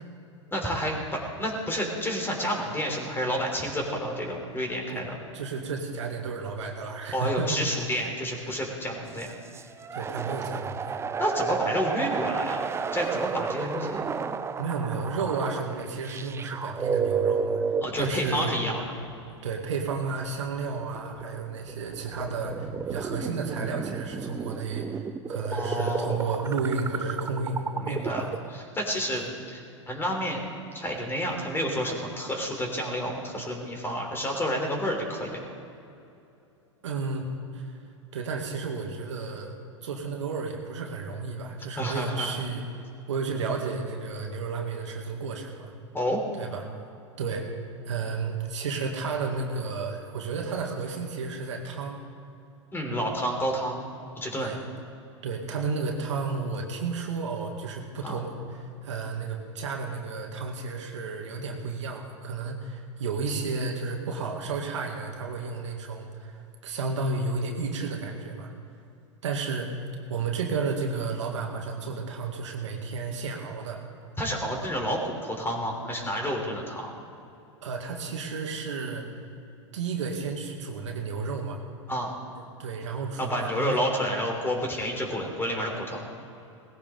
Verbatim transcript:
那他还把那不是这是算加盟店是吗？还是老板亲自跑到这个瑞典开的？就是这几家店都是老板的了。哦，还有直属店，就是不是加盟店。对，还没有加盟店。那怎么把肉运过来啊？这怎么把这些东西？没有没有，肉啊什么的，其实用的是本地的牛肉。哦，就是配方是一样的。对，配方啊、香料啊，还有那些其他的比较核心的材料，其实是从国内可能是通过陆运或者是空运。明白了。但其实。拉面它也就那样，它没有说什么特殊的酱料、特殊的秘方啊，只要做出来那个味儿就可以了。嗯，对，但是其实我觉得做出那个味儿也不是很容易吧，就是我有去，我有去了解这个牛肉拉面的制作过程嘛。哦，对吧？对，嗯，其实它的那个，我觉得它的核心其实是在汤。嗯，老汤、高汤一直炖。对，它的那个汤，我听说哦，就是不同。啊呃，那个加的那个汤其实是有点不一样的，可能有一些就是不好稍微差一点，他会用那种相当于有一点预制的感觉吧。但是我们这边的这个老板好像做的汤就是每天现熬的。他是熬这种老骨头汤吗？还是拿肉炖的汤？呃，他其实是第一个先去煮那个牛肉嘛。啊。对，然后。然后把牛肉捞出来，然后锅不停一直滚，锅里面的骨头。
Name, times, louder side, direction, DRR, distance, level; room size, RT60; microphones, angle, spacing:
voice 1, 0.5-5.2 7.1-9.3 11.2-14.1 17.8-18.8 25.5-26.2 27.7-30.5 30.7-35.4 41.8-42.3 45.9-46.3 52.7-53.8 54.2-54.5 58.0-58.2 74.2-76.9 81.9-82.1 83.2-86.0, equal, 15° left, 1 dB, 3.6 m, -30 dB
voice 2, 5.3-7.6 9.9-11.0 14.6-17.6 18.0-18.5 19.4-28.3 29.1-29.2 36.8-37.8 38.1-39.6 39.8-42.6 43.1-45.7 46.4-46.6 47.2-47.4 47.8-52.0 54.4-54.6 55.2-68.5 69.2-69.7 70.1-73.8 77.6-79.1 79.7-81.6 82.4-83.8, right 4 dB, 70° right, 1 dB, 2.0 m, -32 dB
sound 1, 9.1-18.4 19.1-19.2 20.8-28.4, right 6 dB, 15° right, 0.6 m, -32 dB
19.0 x 15.5 x 3.8 m, 2.8 s
hypercardioid pair, 95°, 16 cm